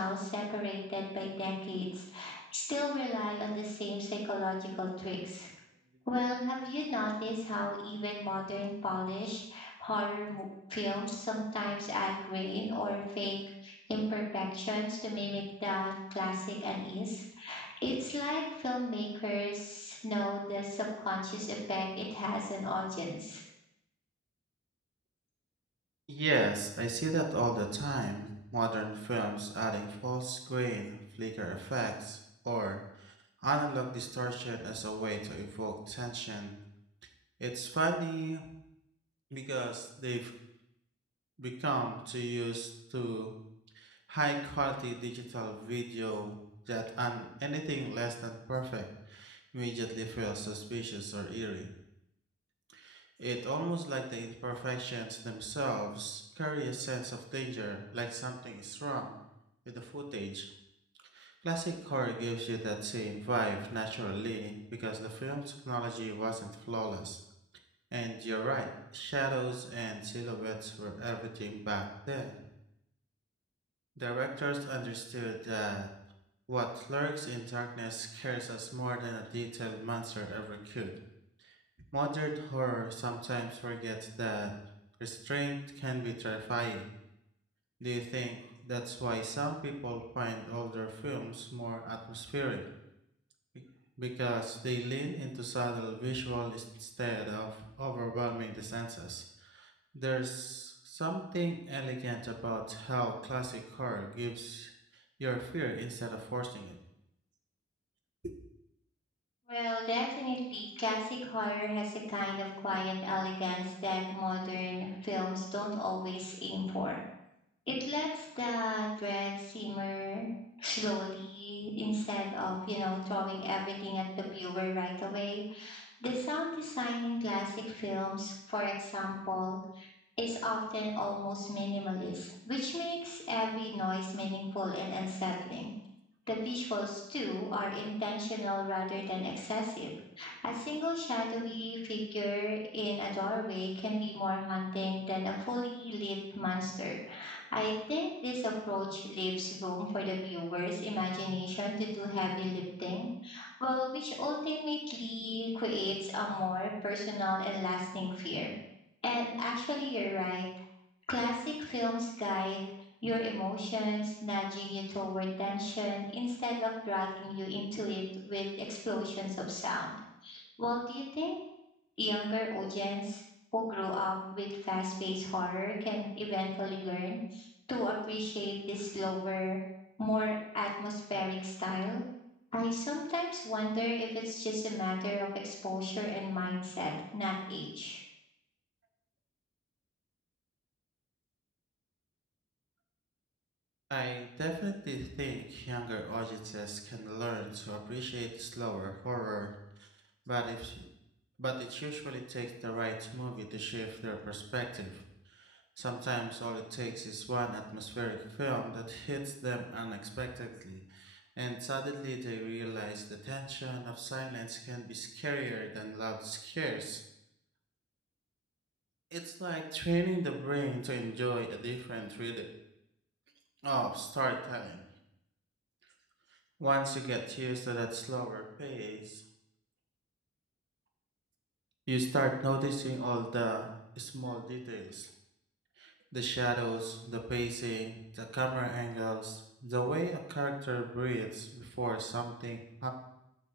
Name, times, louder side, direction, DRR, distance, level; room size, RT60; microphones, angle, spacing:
voice 1, 0.0-5.5 6.1-23.4 109.5-117.0 117.7-120.3 120.6-129.9 130.2-135.7 136.3-158.5 159.0-160.5 161.1-162.6 163.0-169.9 170.2-171.4 172.0-173.2 173.5-179.6 180.0-182.1 182.5-188.0, left 1 dB, 30° left, -3 dB, 3.3 m, -35 dB
voice 2, 26.1-32.2 32.4-33.1 33.4-36.5 37.4-38.4 39.3-40.3 41.4-43.3 43.8-46.4 46.7-51.7 52.7-59.1 59.7-60.5 61.1-64.5 64.8-67.2 67.9-72.4 74.0-75.9 76.5-80.9 81.5-81.6 81.9-84.5 85.0-86.9 87.8-92.6 93.5-93.6 94.0-104.7 105.2-106.8 193.9-199.5 199.8-199.9 200.3-200.8 201.4-205.0 205.4-217.0 219.1-222.5 223.6-224.8 226.6-229.2 231.9-235.1 235.8-242.9, right 2 dB, 65° right, 4 dB, 1.6 m, -36 dB
9.5 x 7.4 x 7.6 m, 0.80 s
head